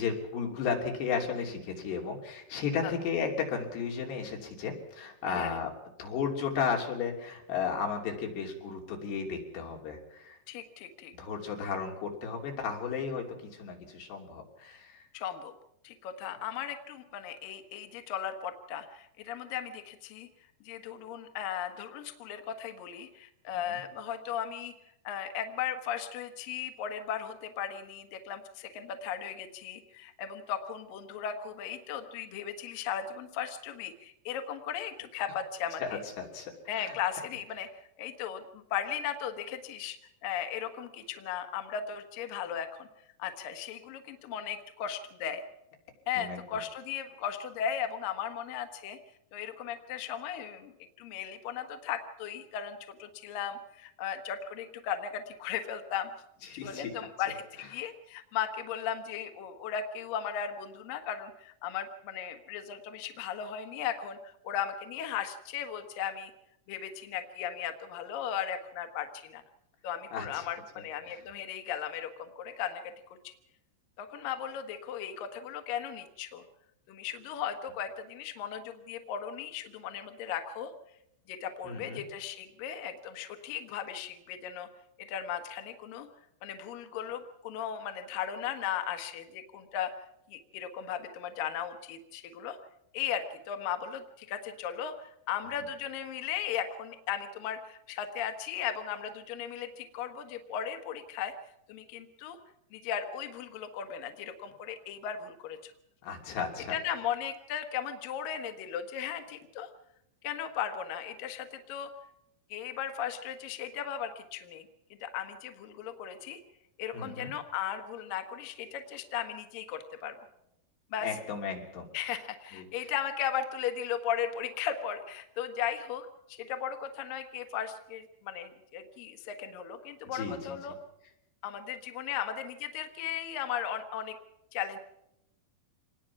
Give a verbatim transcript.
যে ভুলগুলা থেকে আসলে শিখেছি এবং সেটা থেকে আচ্ছা। একটা কনক্লুশন এ এসেছি যে আ হ্যাঁ। ধৈর্যটা আসলে আ আমাদেরকে বেশ গুরুত্ব দিয়েই দেখতে হবে। ঠিক, ঠিক, ঠিক। ধৈর্য ধারণ করতে হবে তাহলেই হয়তো কিছু না কিছু সম্ভব। সম্ভব। ঠিক কথা। আমার একটু মানে এই, এই যে চলার পথটা, এটার মধ্যে আমি দেখেছি যে ধরুন অ্যা ধরুন স্কুলের কথাই বলি। হুম, অ্যা হয়তো আমি অ্যা একবার ফার্স্ট হয়েছি, পরের বার হতে পারিনি। দেখলাম সেকেন্ড বা থার্ড হয়ে গেছি। এবং তখন বন্ধুরা খুব, "এই তো তুই ভেবেছিলি সারা জীবন ফার্স্ট হবি?" এরকম করে একটু খ্যাপাচ্ছে আচ্ছা, আমাকে। আচ্ছা, আচ্ছা। হ্যাঁ, ক্লাসেরই মানে, "এই তো পারলি না তো দেখেছিস?" অ্যা এরকম কিছু না। আমরা তোর চেয়ে ভালো এখন। আচ্ছা, সেইগুলো কিন্তু মনে একটু কষ্ট দেয়। হ্যাঁ, একদম, তো একদম। কষ্ট দিয়ে কষ্ট দেয় এবং আমার মনে আছে তো এরকম একটা সময় উম একটু মেয়েলিপনা তো থাকতই। কারণ ছোট ছিলাম। আ চট করে একটু কান্নাকাটি করে ফেলতাম। কিছু জি, হলে জি। তো আচ্ছা। বাড়িতে গিয়ে মাকে বললাম যে, "ও ওরা কেউ আমার আর বন্ধু না। কারণ আমার মানে রেজাল্টটা বেশি ভালো হয়নি। এখন ওরা আমাকে নিয়ে হাসছে, বলছে আমি ভেবেছি নাকি আমি এত ভালো আর এখন আর পারছি না।" তো আমি পুরো আচ্ছা, আমার আচ্ছা। মানে আমি একদম হেরেই গেলাম এরকম করে কান্নাকাটি করছি। তখন মা বলল, "দেখো এই কথাগুলো কেন নিচ্ছ? তুমি শুধু হয়তো কয়েকটা জিনিস মনোযোগ দিয়ে পড়োনি, শুধু মনের মধ্যে রাখো। যেটা হুম, পড়বে, হুম। যেটা শিখবে একদম সঠিকভাবে শিখবে যেন এটার মাঝখানে কোনো মানে ভুলগুলো কোনো মানে ধারণা না আসে যে কোনটা কি কিরকমভাবে তোমার জানা উচিত সেগুলো।" এই আরকি। তো মা বলল, "ঠিক আছে চলো, আমরা দুজনে মিলে এখন আমি তোমার সাথে আছি এবং আমরা দুজনে মিলে ঠিক করব যে পরের পরীক্ষায় তুমি কিন্তু নিজে আর ওই ভুলগুলো করবে না যেরকম করে এইবার ভুল করেছো।" আচ্ছা, আচ্ছা। এটা না মনে একটা কেমন জোর এনে দিল যে হ্যাঁ ঠিক তো, কেন পারবো না? এটার সাথে তো কে এবার ফার্স্ট হয়েছে সেইটা ভাবার কিচ্ছু নেই। কিন্তু আমি যে ভুলগুলো করেছি হুম, এরকম হুম। যেন আর ভুল না করি সেটার চেষ্টা আমি নিজেই করতে পারবো। ব্যাস। একদম, একদম। জি। এইটা আমাকে আবার তুলে দিল পরের পরীক্ষার পর। তো যাই হোক, সেটা বড় কথা নয় কে ফার্স্ট কে মানে এ কি সেকেন্ড হলো। কিন্তু বড় জি, কথা জি, হলো জি। আমাদের জীবনে আমাদের নিজেদেরকেই আমার অন অনেক চ্যালেঞ্জ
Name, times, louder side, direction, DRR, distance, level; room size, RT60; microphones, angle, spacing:
voice 1, 0.0-5.7 6.0-10.4 11.2-15.1 23.5-23.8 35.8-37.0 46.2-46.4 56.4-56.9 70.1-70.4 71.1-71.2 81.6-82.0 106.0-106.8 116.9-117.3 121.0-121.9 122.5-122.7 130.1-130.6, left 6 dB, 85° left, 2 dB, 5.1 m, -34 dB
voice 2, 5.3-5.6 10.5-11.1 15.1-15.5 15.8-20.3 20.7-24.7 25.0-36.0 36.7-40.0 40.2-42.9 43.2-45.4 46.1-49.0 49.3-56.1 56.5-66.3 66.7-69.4 69.8-72.1 72.4-72.8 73.2-73.3 74.0-76.4 76.9-80.7 81.3-84.7 85.1-86.1 86.4-89.9 90.3-92.6 92.9-101.3 101.7-102.4 102.7-105.7 106.7-109.7 110.2-111.9 112.5-114.6 115.0-116.4 116.8-120.1 120.9-121.1 121.9-130.7 131.4-134.2 134.5-134.8, left 9 dB, 65° left, 6 dB, 2.7 m, -36 dB
26.0 x 20.0 x 5.9 m, 0.84 s
omnidirectional pair, 4.8 m